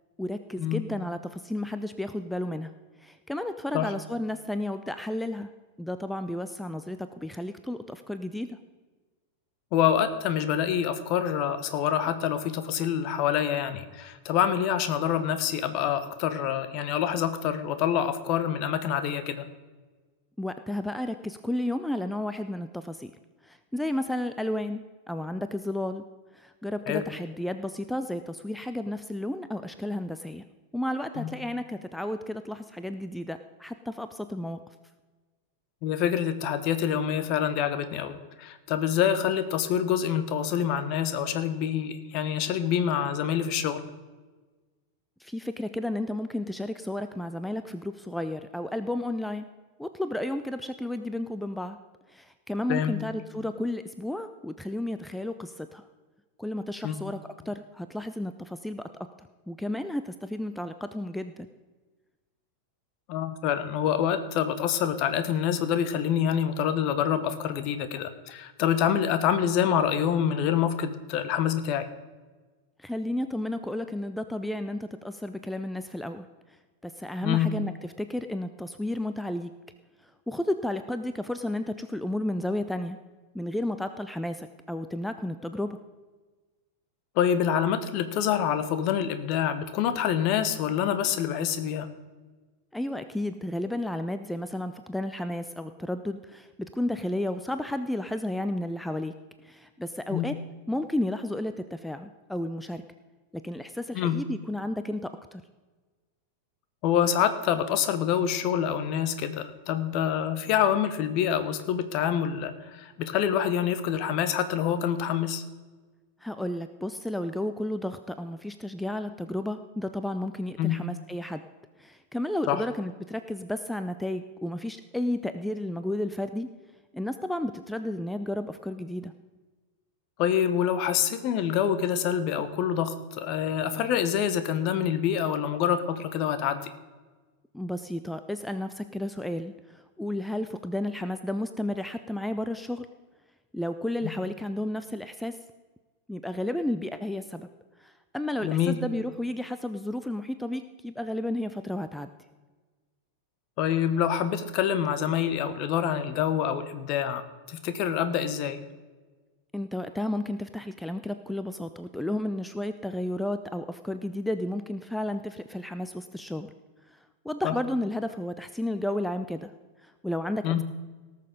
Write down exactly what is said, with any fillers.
وركز جدا على تفاصيل محدش بياخد باله منها. كمان اتفرج على صح. صور ناس تانية وابدأ حللها، ده طبعا بيوسع نظرتك وبيخليك تلقط أفكار جديدة. هو أوقات مش بالاقي أفكار أصورها حتى لو في تفاصيل حواليّا يعني، طب أعمل إيه عشان أدرّب نفسي أبقى أكتر يعني ألاحظ أكتر وأطلّع أفكار من أماكن عادية كده؟ وقتها بقى ركز كل يوم على نوع واحد من التفاصيل، زي مثلا الألوان أو عندك الظلال. جرب كده حلو. تحديات بسيطة زي تصوير حاجة بنفس اللون أو أشكال هندسية، ومع الوقت هتلاقي إمم. عينك هتتعود كده تلاحظ حاجات جديدة حتى في أبسط المواقف. هي فكرة التحديات اليومية فعلًا دي عجبتني أوي. طب إزاي أخلّي التصوير جزء من تواصلي مع الناس أو أشارك بيه يعني أشارك بيه مع زمايلي في الشغل؟ في فكرة كده إن أنت ممكن تشارك صورك مع زمايلك في جروب صغير أو ألبوم أونلاين، واطلب رأيهم كده بشكل ودي بينكم وبين بعض. كمان ممكن تعرض فهمت. صورة كل أسبوع وتخليهم يتخيلوا قصتها. كل ما تشرح إمم. صورك أكتر هتلاحظ إن التفاصيل بقت أكتر، وكمان هتستفيد من تعليقاتهم جدا. آه فعلًا، هو أوقات باتأثّر بتعليقات الناس وده بيخلّيني يعني متردد أجرّب أفكار جديدة كده. طب أتعامل أتعامل إزاي مع رأيهم من غير ما أفقد الحماس بتاعي؟ خليني أطمنك وأقولك إن ده طبيعي إن أنت تتأثر بكلام الناس في الأول، بس أهم حاجة إمم. إنك تفتكر إن التصوير متعة ليك، وخد التعليقات دي كفرصة إن أنت تشوف الأمور من زاوية تانية من غير ما تعطل حماسك أو تمنعك من التجربة. طيب العلامات اللي بتظهر على فقدان الإبداع بتكون واضحة للناس والّا أنا بس اللي باحس بيها؟ أيوة أكيد، غالبا العلامات زي مثلا فقدان الحماس أو التردد بتكون داخلية وصعب حد يلاحظها يعني من اللي حواليك، بس أوقات إمم. ممكن يلاحظوا قلة التفاعل أو المشاركة، لكن الإحساس الحقيقي إمم. بيكون عندك أنت أكتر. هو ساعات باتأثّر بجو الشغل أو الناس كده. طب في عوامل في البيئة أو أسلوب التعامل بتخلّي الواحد يعني يفقد الحماس حتى لو هو كان متحمس؟ هاقول لك بُص، لو الجو كُلّه ضغط أو ما فيش تشجيع على التجربة، ده طبعًا ممكن يقتل إمم. حماس أي حد. كمان لو الإدارة صح. كانت بتركّز بس على النتايج وما فيش أي تقدير للمجهود الفردي، الناس طبعًا بتتردد إن هي تجرّب أفكار جديدة. طيب ولو حسيت إن الجو كده سلبي أو كُلّه ضغط، آآ أفرّق إزاي إذا كان ده من البيئة والّا مجرد فترة كده وهتعدي؟ بسيطة، اسأل نفسك كده سؤال، قُل هل فقدان الحماس ده مستمر حتى معايا برّه الشغل؟ لو كل اللي إمم. حواليك عندهم نفس الإحساس، يبقى غالبًا البيئة هي السبب. أمّا لو الإحساس جميل. ده بيروح وييجي حسب الظروف المحيطة بيك، يبقى غالبًا هي فترة وهتعدي. طيب لو حبيت أتكلم مع زمايلي أو الإدارة عن الجو أو الإبداع، تفتكر أبدأ إزاي؟ أنت وقتها ممكن تفتح الكلام كده بكل بساطة وتقول لهم إن شوية تغيرات أو أفكار جديدة دي ممكن فعلًا تفرق في الحماس وسط الشغل. وضّح برضه إن صح. الهدف هو تحسين الجو العام كده، ولو عندك أمثلة إمم.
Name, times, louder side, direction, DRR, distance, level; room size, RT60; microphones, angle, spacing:
voice 1, 0.2-2.7 3.0-5.5 5.8-8.6 20.4-23.1 23.4-26.0 26.3-30.4 30.7-34.6 45.2-49.5 49.8-51.8 52.1-55.9 56.4-57.2 57.5-58.9 59.2-61.5 72.8-76.3 76.8-79.5 80.0-83.0 83.3-85.8 92.7-99.1 99.4-100.3 100.7-102.8 103.4-105.4 116.2-121.4 121.8-126.5 126.9-129.1 137.5-142.9 143.5-145.4 146.1-147.5 147.8-152.1 159.5-166.5 166.9-167.0 167.2-169.5 169.8-170.6, left 1 dB, 5° left, 9 dB, 0.5 m, -32 dB
voice 2, 9.7-19.5 26.9-27.0 31.2-31.3 35.8-43.9 52.7-53.0 56.8-57.0 63.1-71.9 77.2-77.5 87.2-91.9 100.1-100.4 103.9-104.2 106.8-115.4 120.6-120.8 122.5-122.6 130.2-136.7 148.4-148.8 153.6-158.6 167.4-167.5 170.4-170.6, left 9 dB, 40° left, 11 dB, 1.1 m, -26 dB
18.5 x 6.7 x 5.3 m, 1.3 s
figure-of-eight pair, 90°, 0 cm